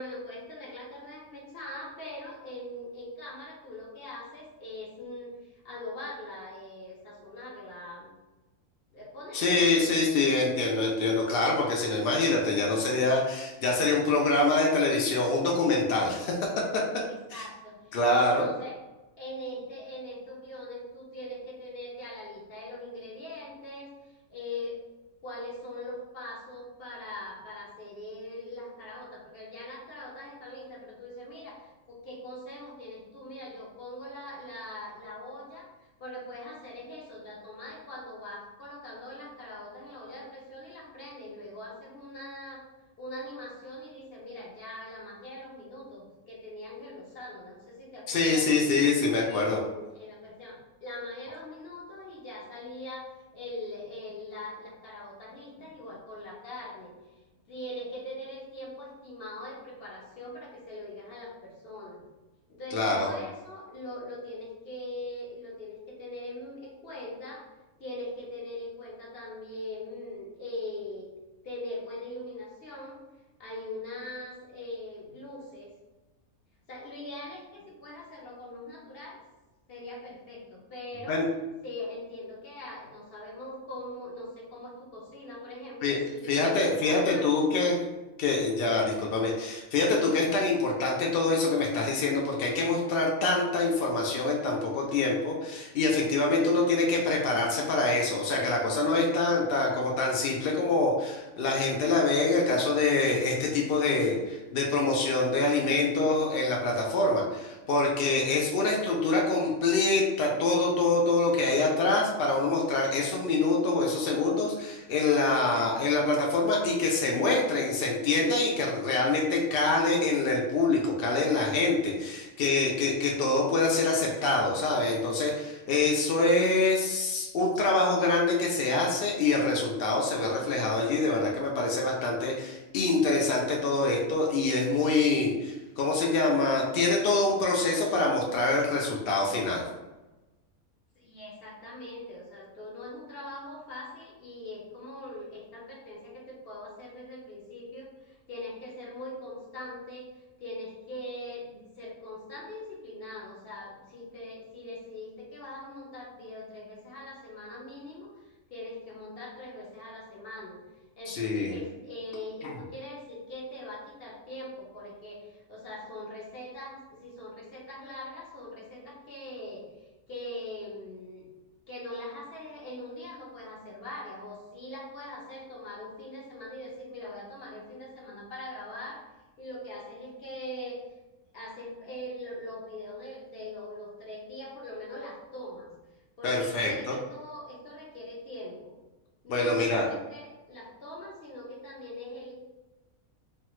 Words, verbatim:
Bueno, puedes tener la carne desmechada, pero en, en cámara tú lo que haces es mm, adobarla, eh, sazonarla, eh, ponerle. Sí, sí, sí, entiendo, entiendo, claro, porque si no, imagínate, ya no sería, ya sería un programa de televisión, un documental. Exacto. Claro. Entonces, en este, en estos guiones tú tienes que tener ya la lista de los ingredientes, eh, cuáles son los pasos para, para hacer el- las caraotas, porque ya las caraotas están listas, pero tú dices, mira, co- ¿qué consejos tienes tú? Mira, yo pongo la, la, la olla, porque puedes hacer es eso, la toma de cuando vas colocando las caraotas en la olla de presión y las prendes, y luego haces una una animación y dice, mira, ya la magia de los minutos que tenía Ángel Lozano, no sé si te Sí, acuerdas sí, sí, sí, me acuerdo. en, en la cuestión, la magia de los minutos y ya salía el, el- la- las caraotas listas igual con la carne. Tienes que tener el tiempo estimado de preparación para que se lo digas a las personas. Entonces todo Claro. eso lo, lo tienes que, lo tienes que tener en, en cuenta, tienes que tener en cuenta también mm, eh, tener buena iluminación. Hay unas eh, luces, o sea, lo ideal es que si puedes hacerlo con luz natural, sería perfecto, pero Bueno, sí, entiendo que ah, no sabemos cómo, no sé cómo es tu cocina, por ejemplo, fí- si fíjate, tienes fíjate una... tú que, que, ya, discúlpame, fíjate tú que es tan importante todo eso que me estás diciendo, porque hay que mostrar tanta información en tan poco tiempo, y efectivamente uno tiene que prepararse para eso. O sea, que la cosa no es tan, tan, como tan simple como la gente la ve en el caso de este tipo de, de promoción de alimentos en la plataforma. Porque es una estructura completa, todo, todo, todo lo que hay atrás para uno mostrar esos minutos o esos segundos en la, en la plataforma, y que se muestre, se entienda y que realmente cale en el público, cale en la gente, que, que, que todo pueda ser aceptado, ¿sabes? Entonces, eso es un trabajo grande que se hace y el resultado se ve reflejado allí. De verdad que me parece bastante interesante todo esto, y es muy, ¿cómo se llama? Tiene todo un proceso para mostrar el resultado final. Sí, exactamente, o sea, esto no es un trabajo fácil y es como esta advertencia que te puedo hacer desde el principio, tienes que ser muy constante, tienes que ser constante y disciplinado, o sea, si te, si decidiste que vas a montar video tres veces a la semana mínimo, tienes que montar tres veces a la semana. Entonces, es- Sí. eh, eso quiere decir que te va a quitar tiempo, porque, o sea, son recetas, si son recetas largas, son recetas que que, mm, que no las haces en un día, no puedes hacer varias, o sí las puedes hacer, tomar un fin de semana y decir, mira, voy a tomar el fin de semana para grabar, y lo que haces es que haces eh, lo- los videos de, de lo- los tres días, por lo menos las tomas, porque esto, Perfecto. esto, esto requiere tiempo. No Bueno, es mira. solamente las tomas, sino que también es el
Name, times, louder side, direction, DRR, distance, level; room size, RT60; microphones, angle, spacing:
voice 1, 0.0-8.1 8.9-9.6 10.3-10.4 17.1-18.8 19.2-24.8 25.2-35.7 36.0-42.6 43.0-48.8 49.2-56.9 57.5-62.0 62.5-67.4 67.8-71.1 71.4-73.0 73.4-75.7 76.7-79.2 79.7-81.2 81.6-87.7 140.9-160.6 161.0-169.7 170.1-171.3 171.7-179.0 179.4-180.8 181.3-185.7 186.2-188.7 189.2-192.3, left 1 dB, 50° left, -4 dB, 1.0 m, -41 dB
voice 2, 9.3-16.3 17.3-17.4 17.9-18.5 48.1-49.6 62.7-63.1 81.1-81.3 85.8-87.8 88.2-139.6 161.1-161.5 162.4-162.5 186.2-186.7 189.3-189.8, left 3 dB, 75° left, -1 dB, 0.5 m, -25 dB
3.2 x 2.3 x 2.9 m, 1.1 s
omnidirectional pair, 1.5 m